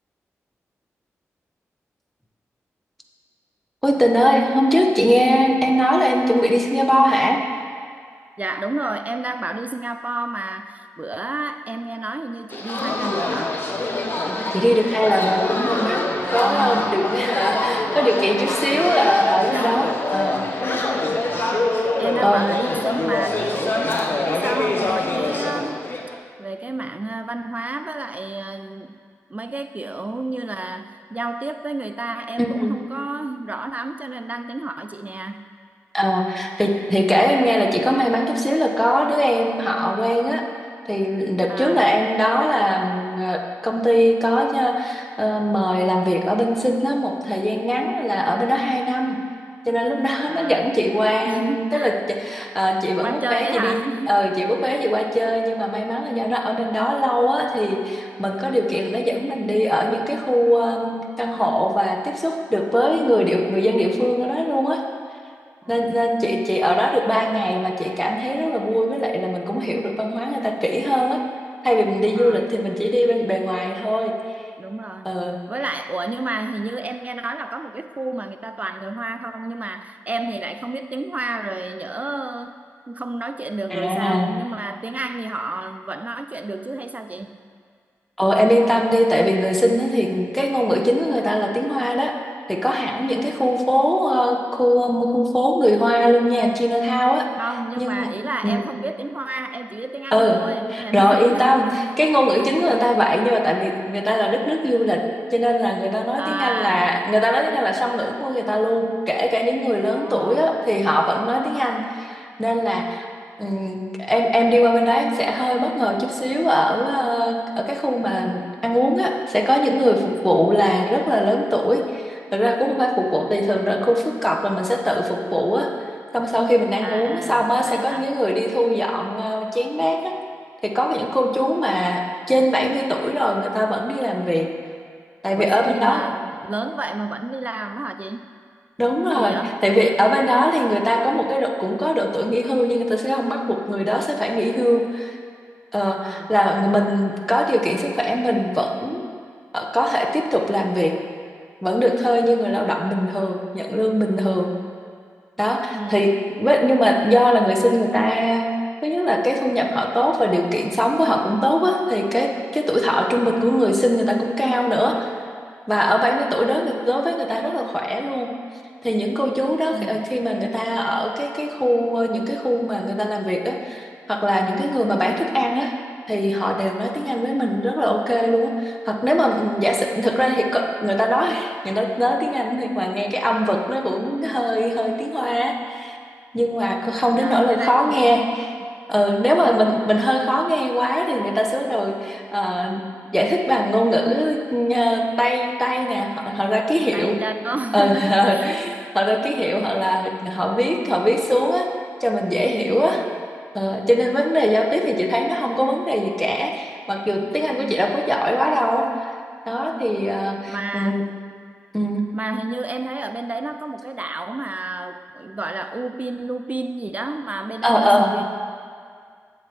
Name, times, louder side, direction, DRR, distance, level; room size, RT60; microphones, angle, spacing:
voice 1, 3.8-7.4 14.2-20.7 22.2-22.4 32.4-32.8 35.9-40.4 40.9-49.2 49.7-53.7 54.1-64.8 65.7-71.2 71.6-74.1 75.0-75.4 83.7-84.3 88.2-92.1 92.5-97.3 97.8-98.1 98.4-98.6 100.1-100.4 100.7-105.0 105.3-113.1 113.4-125.7 126.1-130.1 130.6-132.0 132.3-134.5 135.2-136.0 138.8-139.3 139.6-145.2 145.7-149.0 149.5-150.9 151.6-154.5 155.4-158.5 158.8-165.1 165.7-168.3 168.8-175.7 176.1-186.0 186.3-188.5 188.9-192.8 193.1-197.1 197.7-201.7 202.0-203.0 203.5-209.1 209.5-211.0 211.7-212.0 217.6-218.1, equal, 5° left, 0 dB, 1.0 m, -20 dB
voice 2, 8.4-13.6 16.2-16.9 19.5-20.0 21.3-25.8 26.4-29.0 29.3-35.5 41.5-41.9 50.3-50.7 51.3-52.0 53.0-54.1 65.6-66.0 72.1-72.4 74.6-75.1 75.5-82.6 82.9-87.4 97.4-101.6 102.3-102.8 106.2-106.9 109.8-110.6 126.8-128.1 135.4-138.3 139.1-139.6 145.9-146.3 155.7-156.0 169.7-170.0 187.2-188.6 196.9-198.5 199.2-199.4 202.9-203.1 207.6-207.9 210.5-211.2 212.1-218.2, right 2 dB, 25° right, 9 dB, 0.5 m, -30 dB
sound 1, 12.5-26.2, left 2 dB, 40° left, 0.9 m, -24 dB
7.4 x 7.3 x 3.4 m, 2.1 s
cardioid pair, 45°, 6 cm